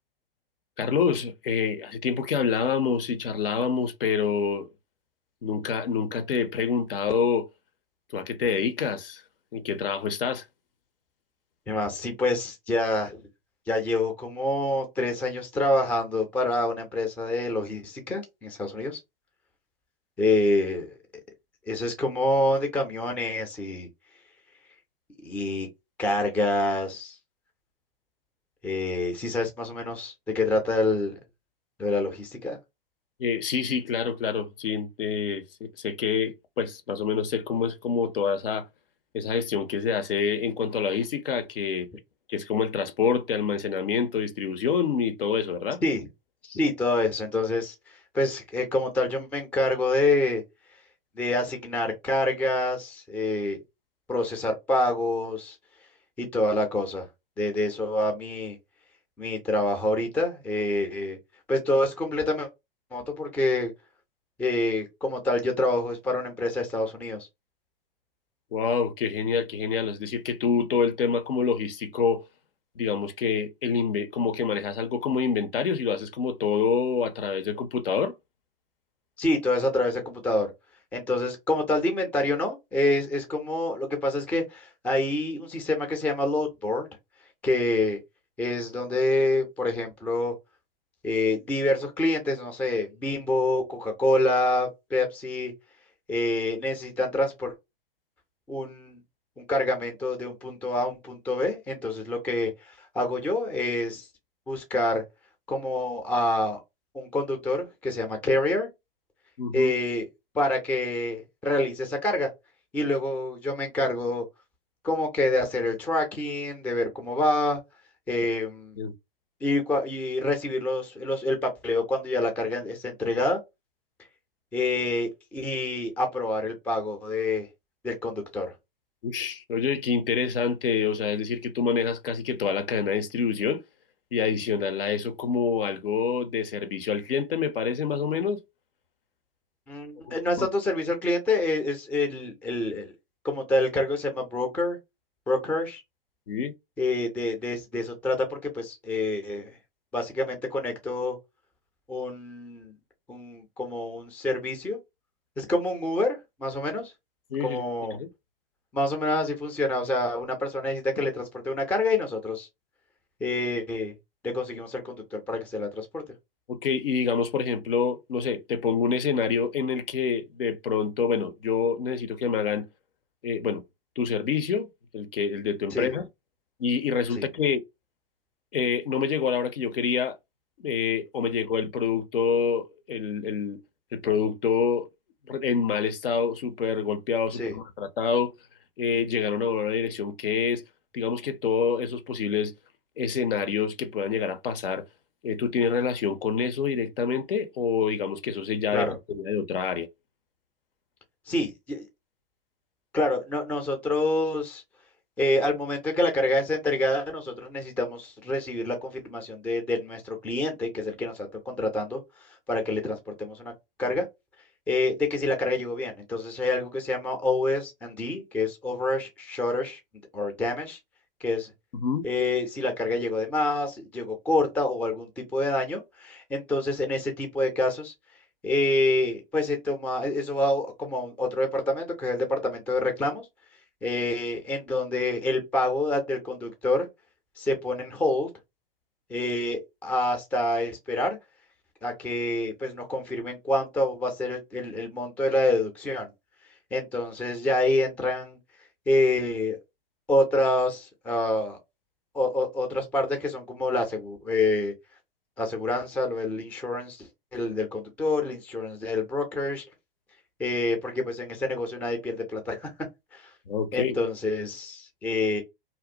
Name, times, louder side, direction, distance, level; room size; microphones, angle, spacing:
voice 1, 0.8-4.7 5.4-7.5 8.1-9.2 9.5-10.5 33.2-38.7 39.1-41.9 42.3-45.8 68.5-72.2 72.8-78.1 109.4-109.7 118.8-118.9 129.0-133.6 134.1-138.4 140.1-140.5 146.3-146.5 157.3-157.6 157.9-158.1 166.5-172.7 173.2-173.6 174.0-174.7 174.9-176.0 176.6-177.6 178.5-180.2 180.6-183.6 183.9-184.9 185.3-188.3 188.8-190.6 190.9-192.5 193.0-194.8 195.2-199.9 221.7-222.0 263.5-264.0, left 6 dB, 70° left, 0.6 m, -27 dB
voice 2, 11.7-13.3 13.7-19.0 20.2-20.9 21.7-23.9 25.2-25.7 26.0-27.2 28.6-31.2 31.8-32.6 45.8-46.0 46.5-47.7 48.1-50.4 51.2-53.6 54.1-55.6 56.2-57.1 57.4-58.6 59.2-61.2 61.5-62.5 62.9-63.7 64.4-67.3 79.2-80.5 80.9-86.9 87.4-88.0 88.4-90.3 91.0-95.5 96.1-97.5 98.5-99.0 99.4-104.1 104.5-105.0 105.5-106.6 106.9-108.7 109.5-110.1 110.3-112.3 112.7-114.2 114.8-117.6 118.1-118.8 119.4-123.4 124.5-127.5 127.8-128.5 139.7-142.9 143.2-144.8 145.3-145.8 146.8-149.5 149.9-151.2 151.9-152.7 153.1-154.8 155.4-156.9 157.4-158.0 158.7-162.5 163.2-163.9 164.2-166.0 175.7-175.9 177.2-177.3 187.3-187.5 198.7-199.0 201.3-201.9 202.9-204.6 205.2-212.0 212.5-213.5 213.8-214.1 214.7-219.8 220.1-220.8 221.2-221.5 222.0-227.9 228.4-233.3 233.8-236.9 237.4-238.3 239.1-241.2 241.8-246.1 246.7-248.4 248.9-249.6 250.1-251.6 252.1-254.7 255.4-259.6 260.4-262.7 263.1-263.3 263.7-265.4, left 2 dB, 5° left, 0.4 m, -27 dB
2.5 x 2.0 x 2.6 m
hypercardioid pair, 115°, 29 cm